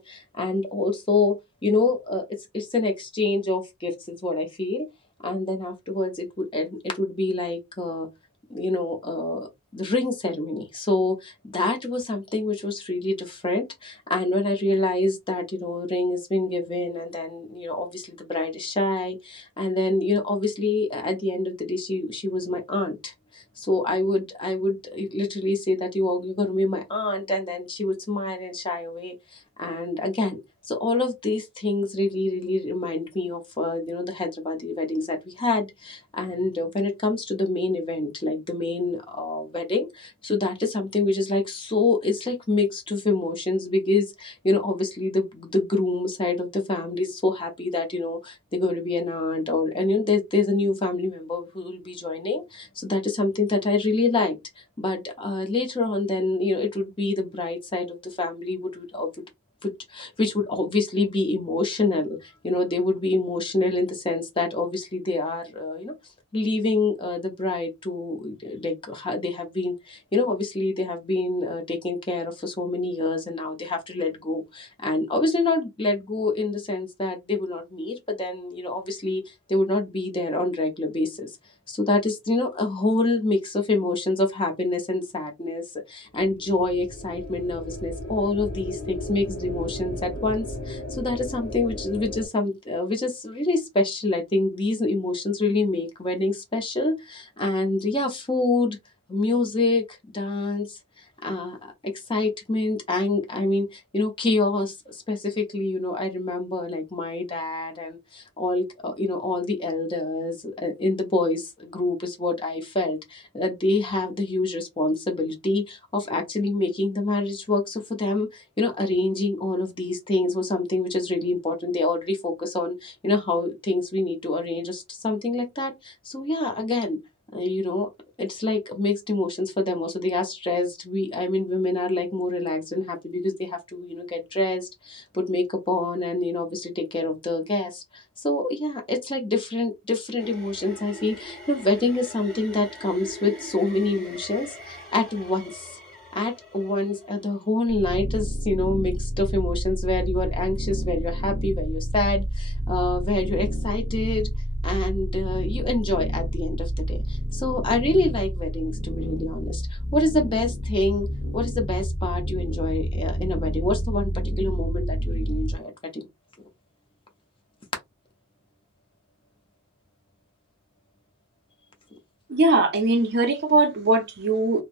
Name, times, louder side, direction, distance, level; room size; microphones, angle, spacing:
voice 1, 0.0-1.4 1.6-4.9 5.2-8.1 8.5-9.5 9.7-30.4 30.7-59.1 59.6-65.9 66.3-81.4 81.7-98.8 99.1-101.6 101.8-127.0 127.3-127.9 128.2-145.8 146.1-154.3 154.6-161.1 161.3-164.1 164.4-166.0, left 2 dB, 25° left, 0.6 m, -26 dB
sound 1, 86.1-92.3, left 1 dB, 90° left, 0.7 m, -35 dB
sound 2, 140.2-147.5, equal, 5° left, 1.3 m, -42 dB
sound 3, 147.7-165.6, equal, 55° left, 1.2 m, -28 dB
voice 2, 172.3-174.6, right 2 dB, 50° right, 0.5 m, -20 dB
3.1 x 2.1 x 2.5 m
head